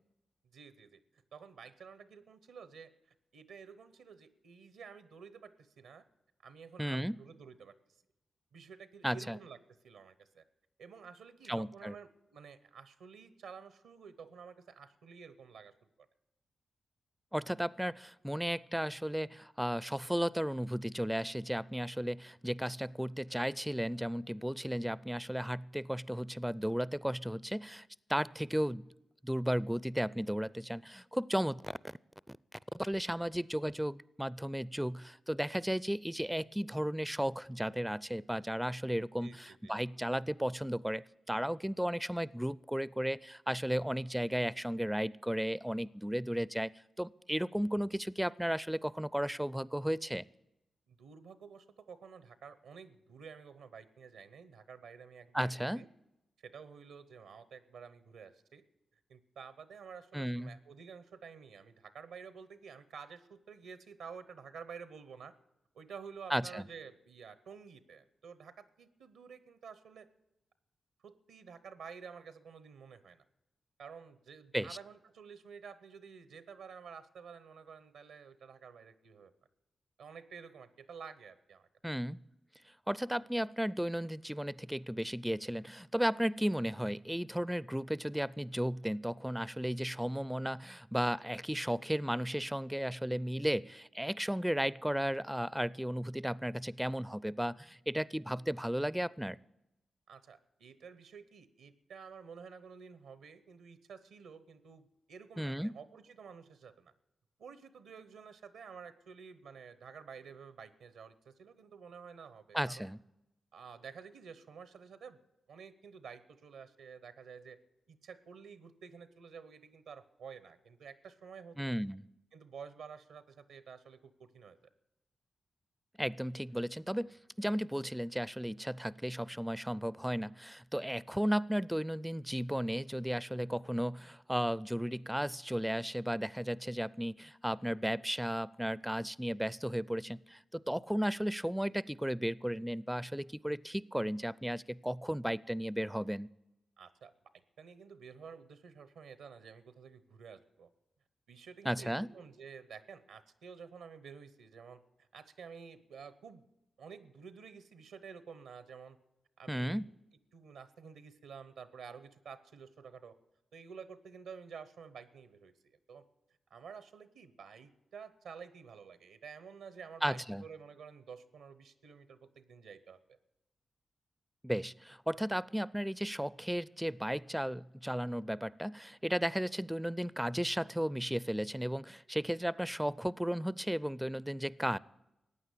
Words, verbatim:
জি, জি, জি। তখন বাইক চালানোটা কিরকম ছিল যে, এটা এরকম ছিল যে, এই যে আমি দৌড়াইতে পারতেছি না, আমি এখন হুম। আউটডোরে দৌড়াইতে পারতেছি। বিষয়টা কি আচ্ছা। এরকম লাগতেছিল আমার কাছে। এবং আসলে কি যখন চমৎকার! আমার মানে আসলেই চালানো শুরু করি, তখন আমার কাছে আসলেই এরকম লাগা শুরু করে। অর্থাৎ আপনার মনে একটা আসলে আ সফলতার অনুভূতি চলে আসে যে আপনি আসলে যে কাজটা করতে চাইছিলেন, যেমনটি বলছিলেন যে আপনি আসলে হাঁটতে কষ্ট হচ্ছে বা দৌড়াতে কষ্ট হচ্ছে, তার থেকেও দুর্বার গতিতে আপনি দৌড়াতে চান। খুব চমৎকার! আসলে সামাজিক যোগাযোগ মাধ্যমের যুগ। তো দেখা যায় যে এই যে একই ধরনের শখ যাদের আছে বা যারা আসলে এরকম জি, জি, জি। বাইক চালাতে পছন্দ করে, তারাও কিন্তু অনেক সময় গ্রুপ করে, করে আসলে অনেক জায়গায় একসঙ্গে রাইড করে, অনেক দূরে, দূরে যায়। তো এরকম কোনো কিছু কি আপনার আসলে কখনো করার সৌভাগ্য হয়েছে? দুর্ভাগ্যবশত কখনো ঢাকার অনেক দূরে আমি কখনো বাইক নিয়ে যাই নাই। ঢাকার বাইরে আমি একবার আচ্ছা। গেছি। সেটাও হইল যে মাওতে একবার আমি ঘুরে আসছি। কিন্তু তা বাদে আমার আসলে হুম, ম্যা অধিকাংশ টাইমই আমি ঢাকার বাইরে বলতে কি আমি কাজের সূত্রে গিয়েছি তাও এটা ঢাকার বাইরে বলব না। ওইটা হইলো আপনার আচ্ছা। ওই যে ইয়া টঙ্গীতে। তো ঢাকা থেকে একটু দূরে কিন্তু আসলে সত্যিই ঢাকার বাইরে আমার কাছে কোনদিন মনে হয় না। কারণ যে বেশ। আধা ঘন্টা চল্লিশ মিনিটে আপনি যদি যেতে পারেন আবার আসতে পারেন মনে করেন তাইলে ওইটা ঢাকার বাইরে কিভাবে হয়? অনেকটা এরকম আরকি। এটা লাগে আরকি আমার কাছে। হুম। অর্থাৎ আপনি আপনার দৈনন্দিন জীবনের থেকে একটু বেশি গিয়েছিলেন। তবে আপনার কি মনে হয় এই ধরনের গ্রুপে যদি আপনি যোগ দেন তখন আসলে এই যে সমমনা বা একই শখের মানুষের সঙ্গে আসলে মিলে একসঙ্গে রাইড করার আ আরকি অনুভূতিটা আপনার কাছে কেমন হবে? বা এটা কি ভাবতে ভালো লাগে আপনার? আচ্ছা, এটার বিষয় কি? এটা আমার মনে হয় না কোনদিন হবে। কিন্তু ইচ্ছা ছিল কিন্তু এরকম না হুম, মানে অপরিচিত মানুষের সাথে না। পরিচিত দুই এক জনের সাথে আমার অ্যাকচুয়ালি মানে ঢাকার বাইরে এভাবে বাইক নিয়ে যাওয়ার ইচ্ছা ছিল। কিন্তু মনে হয় না হবে। আচ্ছা। কারণ আ দেখা যায় কি যে সময়ের সাথে, সাথে অনেক কিন্তু দায়িত্ব চলে আসে। দেখা যায় যে ইচ্ছা করলেই ঘুরতে এখানে চলে যাবো এটা কিন্তু আর হয় না। কিন্তু একটা সময় হতো। হুম। কিন্তু বয়স বাড়ার সাথে, সাথে এটা আসলে খুব কঠিন হয়ে যায়। একদম ঠিক বলেছেন। তবে যেমনটি বলছিলেন যে আসলে ইচ্ছা থাকলেই সবসময় সম্ভব হয় না। তো এখন আপনার দৈনন্দিন জীবনে যদি আসলে কখনো আ জরুরি কাজ চলে আসে বা দেখা যাচ্ছে যে আপনি আপনার ব্যবসা, আপনার কাজ নিয়ে ব্যস্ত হয়ে পড়েছেন। তো তখন আসলে সময়টা কি করে বের করে নেন বা আসলে কি করে ঠিক করেন যে আপনি আজকে কখন বাইকটা নিয়ে বের হবেন? আচ্ছা, বাইকটা নিয়ে কিন্তু বের হওয়ার উদ্দেশ্য সবসময় এটা না যে আমি কোথা থেকে ঘুরে আসবো। বিষয়টা কিন্তু আচ্ছা। এরকম যে দেখেন আজকেও যখন আমি বের হইছি যেমন আজকে আমি আ খুব অনেক দূরে, দূরে গেছি বিষয়টা এরকম না। যেমন আমি হুম, একটু নাস্তা কিনতে গেছিলাম। তারপরে আরো কিছু কাজ ছিল ছোটখাটো। তো এগুলা করতে কিন্তু আমি যাওয়ার সময় বাইক নিয়েই বের হইছি। তো আমার আসলে কি বাইকটা চালাইতেই ভালো লাগে। এটা এমন না যে আমার বাইকে আচ্ছা। করে মনে করেন দশ, পনেরো, বিশ কিলোমিটার প্রত্যেকদিন যাইতে হবে। বেশ। অর্থাৎ আপনি আপনার এই যে শখের যে বাইক চাল চালানোর ব্যাপারটা, এটা দেখা যাচ্ছে দৈনন্দিন কাজের সাথেও মিশিয়ে ফেলেছেন এবং সেক্ষেত্রে আপনার শখও পূরণ হচ্ছে এবং দৈনন্দিন যে কাজ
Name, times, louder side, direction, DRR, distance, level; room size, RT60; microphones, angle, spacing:
voice 1, 0.5-1.0 1.3-6.0 6.4-7.8 8.5-9.6 9.8-10.4 10.8-15.9 39.2-39.7 50.9-55.9 56.4-58.6 59.1-65.3 65.7-70.1 71.0-73.2 73.8-79.3 80.0-81.7 100.1-106.9 107.4-112.9 113.5-115.2 115.5-117.6 117.9-121.7 122.3-124.6 146.8-150.7 151.3-156.5 156.8-159.0 159.4-159.8 160.3-163.2 163.5-166.0 166.5-173.0, right 6 dB, 90° right, 15 dB, 0.9 m, -51 dB
voice 2, 6.8-7.2 9.0-9.4 11.5-11.9 17.3-28.9 29.2-31.8 32.3-32.4 32.7-46.7 47.0-50.2 55.3-55.8 60.1-60.5 66.3-66.6 74.5-74.7 81.8-82.2 82.9-99.4 105.4-105.7 112.5-113.0 121.6-122.0 126.0-146.3 151.7-152.1 159.5-159.9 170.0-170.4 174.4-184.8, equal, 5° right, 21 dB, 0.4 m, -34 dB
15.0 x 9.2 x 8.3 m, 0.91 s
supercardioid pair, 45°, 0 cm